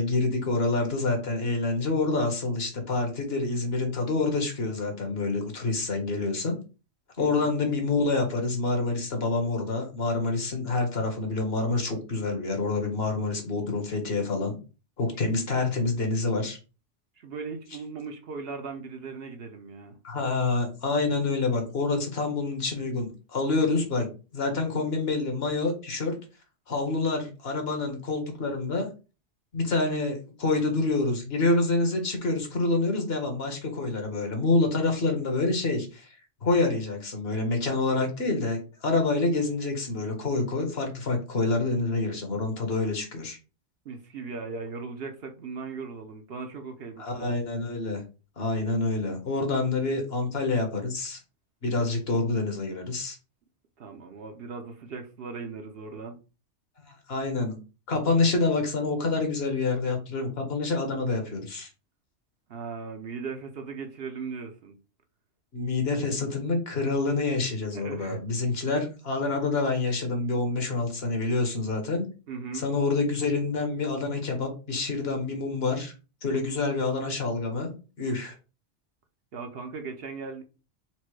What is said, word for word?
Girdik oralarda zaten eğlence orada, asıl işte partidir. İzmir'in tadı orada çıkıyor zaten, böyle turistten geliyorsan. Oradan da bir Muğla yaparız. Marmaris'te babam orada. Marmaris'in her tarafını biliyorum. Marmaris çok güzel bir yer. Orada bir Marmaris, Bodrum, Fethiye falan. Çok temiz, tertemiz denizi var. Şu böyle hiç bulunmamış koylardan birilerine gidelim ya. Ha, aynen öyle bak. Orası tam bunun için uygun. Alıyoruz bak. Zaten kombin belli. Mayo, tişört, havlular arabanın koltuklarında. Bir tane koyda duruyoruz. Giriyoruz denize, çıkıyoruz, kurulanıyoruz, devam başka koylara böyle. Muğla taraflarında böyle şey, koy arayacaksın böyle, mekan olarak değil de arabayla gezineceksin böyle, koy koy, farklı farklı koylarda denize gireceksin. Oranın tadı öyle çıkıyor. Mis gibi ya, ya yorulacaksak bundan yorulalım. Bana çok okey bu plan. Aynen öyle. Aynen öyle. Oradan da bir Antalya yaparız. Birazcık da Ordu denize gireriz. Tamam, o biraz da sıcak sulara ineriz oradan. Aynen. Kapanışı da baksana o kadar güzel bir yerde yaptırıyorum. Kapanışı Adana'da yapıyoruz. Ha, mide fesatı geçirelim diyorsun. Mide fesatının kralını yaşayacağız orada. Bizimkiler Adana'da da ben yaşadım bir on beş on altı sene, biliyorsun zaten. Hı hı. Sana orada güzelinden bir Adana kebap, bir şırdan, bir mumbar. Şöyle güzel bir Adana şalgamı. Üf. Ya kanka geçen gel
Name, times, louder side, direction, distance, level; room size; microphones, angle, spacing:
voice 1, 0.0-6.6 7.2-14.6 15.0-16.6 20.0-24.1 24.3-26.2 26.7-28.9 29.5-36.1 36.4-43.4 47.0-48.0 48.4-51.2 51.6-53.2 57.1-57.5 57.9-61.7 65.5-72.1 72.5-75.9 76.2-78.4, left 3 dB, 60° left, 1.3 m, -27 dB
voice 2, 7.2-7.5 17.2-20.0 43.8-47.3 53.8-56.2 62.5-64.7 67.7-68.2 72.3-72.7 79.3-80.4, right 4 dB, 60° right, 0.9 m, -38 dB
4.4 x 2.1 x 4.6 m
omnidirectional pair, 1.2 m